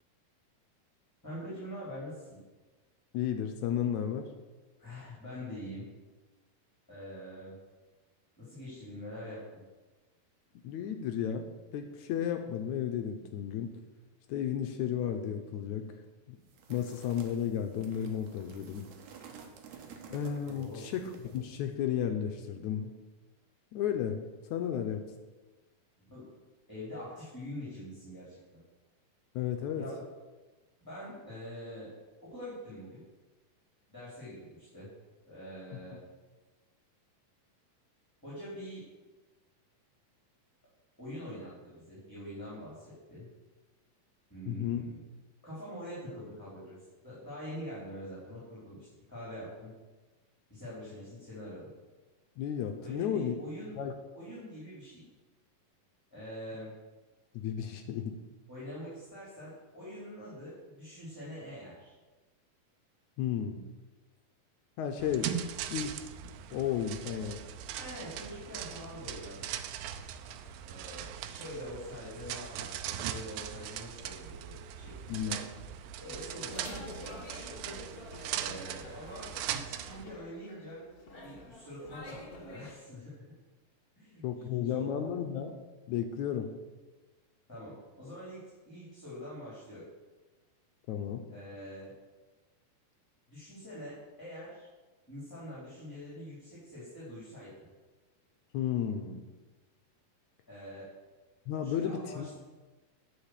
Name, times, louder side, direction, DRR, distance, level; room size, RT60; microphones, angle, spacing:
voice 1, 1.2-2.4 4.8-5.9 6.9-7.6 8.4-9.6 20.5-20.8 26.0-26.3 26.7-28.6 29.7-30.1 30.8-31.9 32.2-33.0 33.9-34.9 35.2-36.0 38.2-38.9 41.0-43.3 44.3-45.0 45.4-46.8 47.0-48.8 49.1-49.7 50.5-51.7 52.8-53.8 54.1-55.1 56.1-56.7 58.5-61.9 65.4-65.5 67.1-67.3 67.7-69.5 70.6-75.4 76.0-76.8 78.3-80.8 81.2-83.1 84.0-85.0 87.5-89.8 91.3-91.9 93.3-94.7 95.1-97.7 100.5-100.9 101.6-102.3, equal, 5° left, -9 dB, 3.9 m, -44 dB
voice 2, 3.1-4.3 10.6-13.8 14.3-15.9 16.3-16.4 16.7-18.9 20.1-22.9 23.7-25.0 29.4-29.8 35.7-35.8 44.5-44.8 52.4-53.3 53.8-53.9 57.3-58.2 63.2-63.6 64.8-65.3 65.7-65.9 66.2-67.4 75.1-75.4 84.2-85.6 85.9-86.5 90.9-91.3 98.5-99.2 101.5-102.3, left 9 dB, 75° left, 5 dB, 1.8 m, -33 dB
sound 1, 16.5-21.5, right 6 dB, 70° right, 2.4 m, -52 dB
sound 2, 65.0-80.0, right 10 dB, 85° right, 2.4 m, -40 dB
sound 3, 76.5-82.7, left 2 dB, 45° left, 1.1 m, -47 dB
10.0 x 5.7 x 8.2 m, 1.2 s
omnidirectional pair, 4.1 m